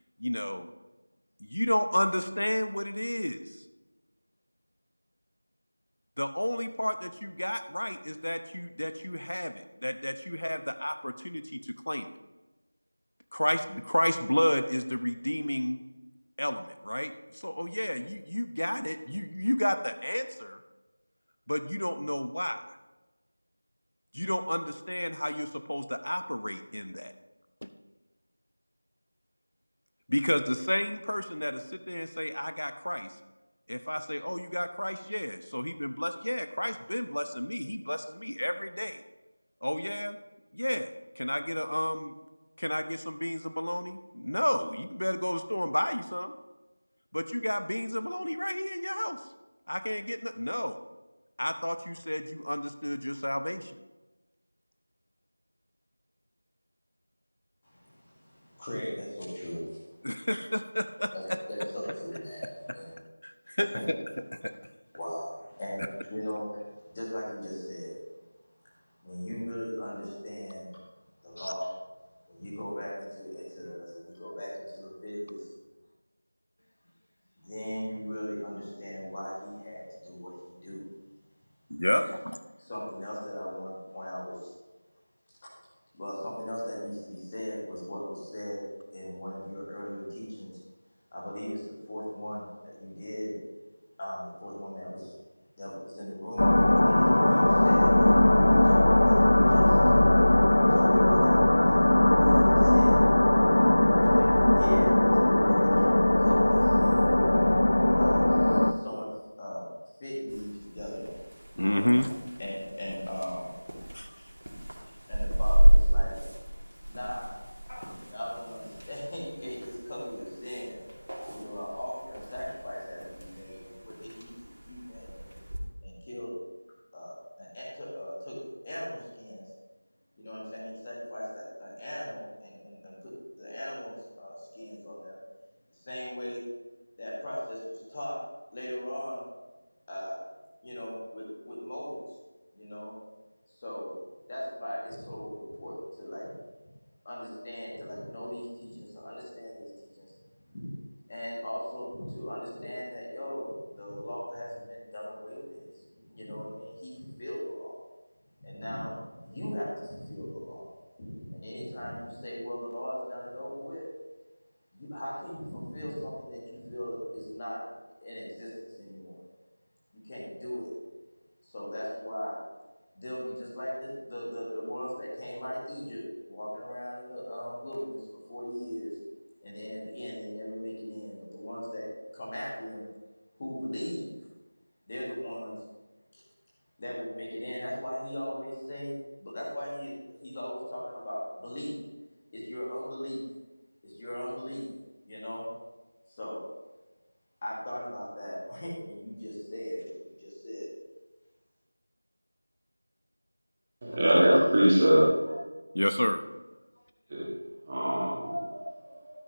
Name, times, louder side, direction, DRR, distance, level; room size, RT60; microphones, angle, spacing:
voice 1, 0.2-0.7 1.4-3.6 6.2-12.1 13.3-15.8 16.4-20.6 21.5-22.6 24.1-27.1 27.6-27.7 30.1-33.2 33.7-39.0 39.6-40.2 40.5-42.1 42.6-46.3 47.1-49.2 49.7-50.8 51.4-53.8 60.0-61.1 63.2-64.0 64.3-64.5 71.4-71.5 81.7-82.1 111.6-112.1 113.9-114.1 117.7-118.0 205.7-206.2, left 1 dB, 85° left, 9 dB, 0.9 m, -31 dB
voice 2, 57.6-60.4 61.1-62.9 63.7-63.8 65.0-65.8 66.1-68.0 69.0-70.7 71.2-71.8 72.2-75.5 77.4-80.8 81.8-82.1 82.6-84.5 85.9-88.6 88.9-90.6 91.1-93.3 94.0-95.1 95.6-96.6 96.8-99.9 100.4-103.0 103.7-107.1 107.9-109.1 109.4-109.7 109.9-111.1 111.7-111.9 112.4-113.5 115.1-116.1 116.9-117.4 118.1-120.8 121.3-125.3 125.8-126.3 126.9-128.4 128.6-129.5 130.2-133.1 133.4-135.2 135.7-136.4 137.0-138.2 138.5-139.2 139.9-140.2 140.6-142.0 142.5-142.9 143.5-143.9 144.3-146.3 147.0-149.7 150.0-150.1 150.5-150.7 151.1-155.8 156.1-157.7 158.4-160.7 161.0-163.8 164.7-167.6 168.0-169.2 170.0-170.7 171.4-172.4 172.9-176.0 176.3-179.0 179.4-181.8 182.1-182.8 183.4-184.1 184.9-185.6 186.8-188.9 189.2-191.8 192.3-193.2 193.8-194.7 195.1-195.5 196.1-196.4 197.4-200.7, equal, 10° left, -7 dB, 1.6 m, -38 dB
sound 1, 96.4-108.7, left 1 dB, 35° left, 0.5 m, -20 dB
sound 2, 110.3-125.6, equal, 75° right, 2.6 m, -30 dB
voice 3, 203.8-205.4 207.1-207.3 207.7-209.2, equal, 15° right, -6 dB, 1.4 m, -24 dB
12.5 x 9.5 x 3.1 m, 1.1 s
figure-of-eight pair, 180°, 0 cm